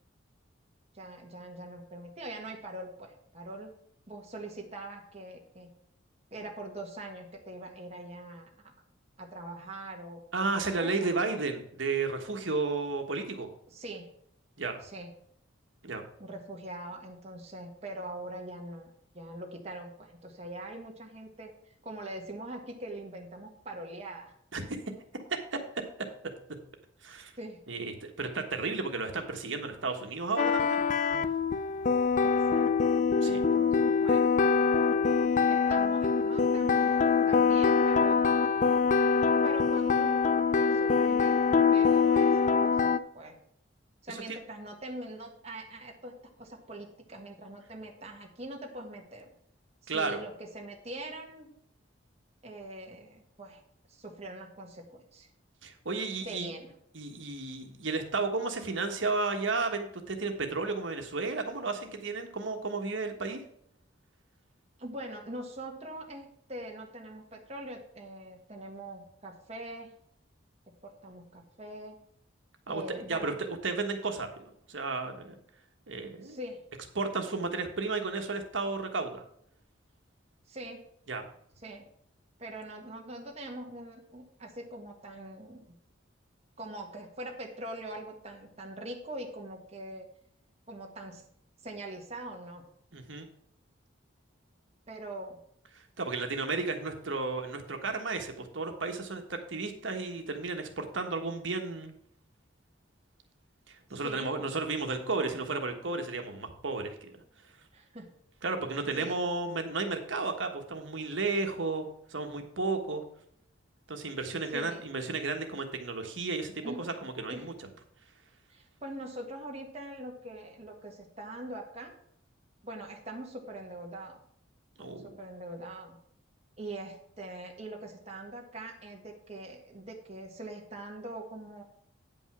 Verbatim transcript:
Ya, ya, ya no es permitido, ya no hay parol, pues. Parol, vos solicitabas que, que era por dos años que te iba, era ya a, a trabajar o... Ah, esa es la ley de Biden, de refugio político. Sí. Ya. Sí. Ya. Un refugiado, entonces, pero ahora ya no, ya lo quitaron, pues. Entonces allá hay mucha gente, como le decimos aquí, que le inventamos paroleada. Sí. Y, pero está terrible porque lo están persiguiendo en Estados Unidos ahora también. Sí. Estas cosas políticas, mientras no te metas aquí, no te puedes meter. Claro. Si los que se metieran, eh, pues sufrieron las consecuencias. Oye, y, y, y, y el Estado, ¿cómo se financia allá? ¿Ustedes tienen petróleo como Venezuela? ¿Cómo lo hacen que tienen? ¿Cómo, cómo vive el país? Bueno, nosotros este, no tenemos petróleo, eh, tenemos café, exportamos café. Ah, usted, eh, ya, pero usted, ustedes venden cosas, o sea... Eh, sí. Exportan sus materias primas y con eso el Estado recauda. Sí. Ya. Sí. Pero no, no, nosotros tenemos un, un, así como tan, como que fuera petróleo, algo tan, tan rico y como que, como tan señalizado, ¿no? Uh-huh. Pero... Claro, porque en Latinoamérica es nuestro, es nuestro karma ese, pues todos los países son extractivistas y terminan exportando algún bien. Nosotros, tenemos, nosotros vivimos del cobre, si no fuera por el cobre seríamos más pobres que... Claro, porque no tenemos, no hay mercado acá, pues estamos muy lejos, somos muy pocos. Entonces inversiones, sí. grandes, inversiones grandes como en tecnología y ese tipo de cosas como que no hay muchas. Pues nosotros ahorita lo que, lo que se está dando acá, bueno, estamos súper endeudados, oh. súper endeudados. Y, este, y lo que se está dando acá es de que, de que se les está dando como...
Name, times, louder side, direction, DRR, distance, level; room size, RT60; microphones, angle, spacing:
voice 1, 0.9-3.7 4.1-5.7 6.3-8.7 9.2-10.5 10.8-11.2 13.7-14.1 14.8-15.1 16.2-21.5 21.8-24.3 27.4-27.6 32.2-33.0 33.2-34.3 35.5-36.9 37.2-38.3 39.4-40.2 40.5-41.4 41.7-43.4 44.0-49.3 49.8-51.5 52.4-53.6 53.9-55.3 56.2-56.7 64.8-69.9 70.7-71.9 72.7-73.4 76.2-76.6 80.5-80.8 81.6-81.8 82.4-85.7 86.6-90.1 90.7-91.2 91.6-92.6 94.9-95.4 104.0-104.3 107.7-108.1 109.0-109.2 114.5-114.8 116.6-116.8 117.3-117.5 118.5-121.9 122.6-124.2 124.8-126.0 126.6-131.6, right 1 dB, 30° right, 1 dB, 1.6 m, -43 dB
voice 2, 10.3-13.5 14.6-14.8 15.8-16.0 24.5-24.8 25.3-25.6 27.0-27.3 27.7-30.8 33.2-33.4 44.1-44.4 49.9-50.2 55.6-56.5 56.9-63.4 72.7-72.8 73.1-75.4 75.9-76.4 76.9-79.2 81.1-81.2 92.9-93.3 95.8-101.9 103.7-107.2 108.4-113.0 113.9-117.5 124.8-125.1, right 3 dB, 75° right, 5 dB, 1.4 m, -33 dB
sound 1, 30.4-43.0, left 5 dB, 40° left, 0.3 m, -24 dB
9.2 x 5.4 x 6.0 m, 0.69 s
head